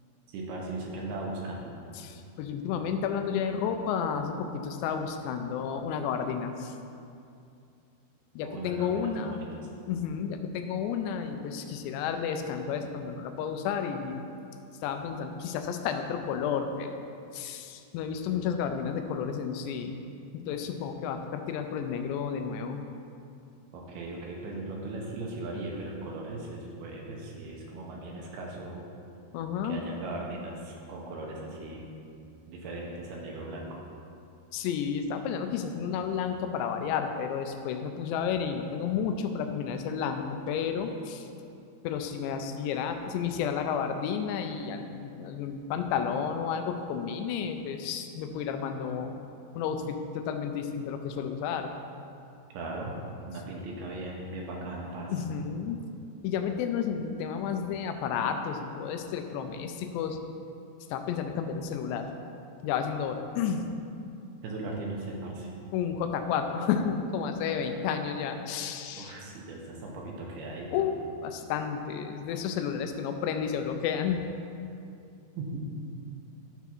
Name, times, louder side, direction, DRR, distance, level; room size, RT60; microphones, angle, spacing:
voice 1, 0.3-1.8 8.4-9.7 23.7-28.9 29.6-31.9 32.5-33.8 52.5-53.0 53.3-55.3 64.4-65.5 69.0-70.9 75.4-75.7, right 2 dB, 75° right, -2 dB, 2.7 m, -38 dB
voice 2, 2.0-6.7 8.4-9.4 9.9-14.2 14.8-17.1 17.3-20.0 20.3-22.8 29.3-29.8 34.5-41.3 41.8-49.2 49.6-51.7 55.1-55.8 56.2-60.2 60.9-62.1 62.6-63.6 65.7-69.2 70.7-74.2, left 7 dB, 85° left, 6 dB, 2.8 m, -31 dB
10.5 x 3.5 x 5.9 m, 2.5 s
omnidirectional pair, 4.9 m